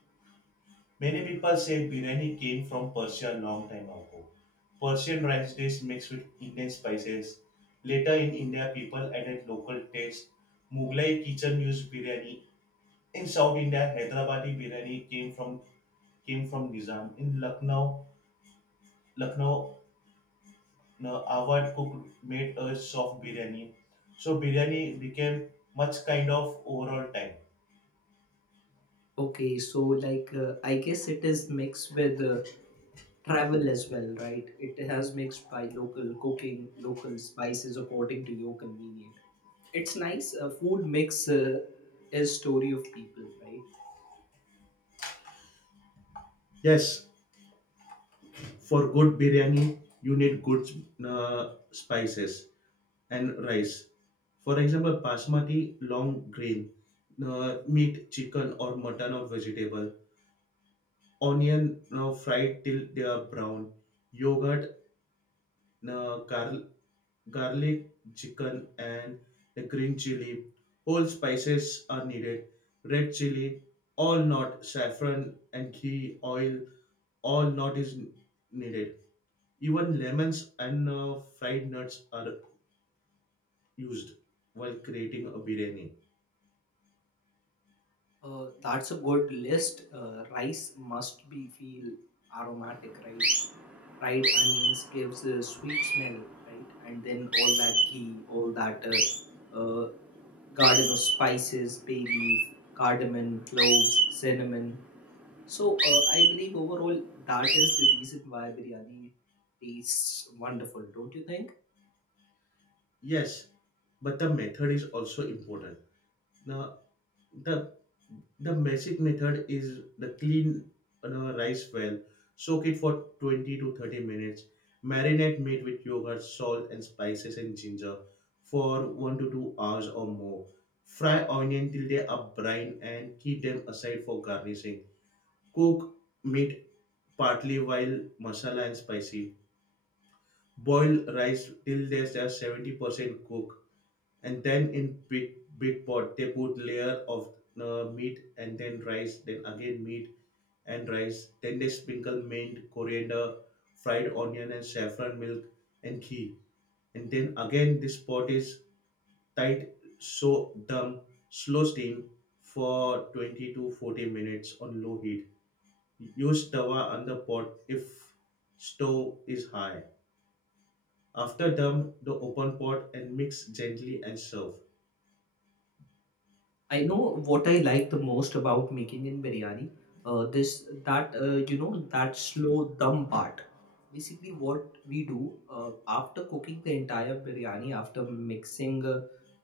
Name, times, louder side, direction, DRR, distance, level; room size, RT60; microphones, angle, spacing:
voice 1, 1.0-4.2 4.8-7.3 7.8-10.2 10.7-12.4 13.1-15.6 16.3-18.0 19.2-19.7 21.0-23.7 24.2-25.4 25.7-27.3 32.9-33.0 43.8-44.1 45.0-45.5 46.5-47.1 47.4-47.5 47.8-47.9 48.3-52.4 53.1-53.8 54.5-56.6 57.2-59.9 61.2-63.7 64.1-64.7 65.8-66.6 67.3-69.2 69.6-70.4 70.9-72.4 72.8-73.6 74.0-76.6 77.2-78.1 78.5-78.9 79.6-82.4 83.8-84.1 84.5-85.9 113.0-113.4 114.0-115.7 116.5-116.7 117.3-117.7 118.1-120.6 121.0-122.0 122.4-124.3 124.8-128.0 128.5-130.4 130.9-134.8 135.5-135.8 136.2-136.6 137.2-139.3 140.6-143.5 144.2-147.2 147.6-150.1 150.7-153.3 153.8-155.4 155.8-156.3 156.9-158.5 159.4-159.6 160.0-161.0 161.3-162.0 162.5-165.2 166.0-167.8 168.6-169.8 171.1-174.5, left 1 dB, 40° left, 0 dB, 0.7 m, -30 dB
voice 2, 29.2-32.6 33.2-39.1 39.7-41.7 42.1-43.6 88.2-91.9 92.3-92.7 93.0-93.2 94.0-99.0 99.5-99.9 100.5-102.4 102.8-104.8 105.5-109.1 109.6-111.4 176.7-179.7 180.0-183.5 183.9-189.1, left 1 dB, 85° left, 2 dB, 0.6 m, -31 dB
sound 1, 93.2-93.5 94.2-94.8 95.7-96.1 97.3-97.9 98.9-99.2 100.6-101.2 102.1-102.4 103.6-104.1 105.8-106.4 107.4-108.0, right 2 dB, 5° right, 0.5 m, -24 dB
3.6 x 2.4 x 2.3 m, 0.42 s
head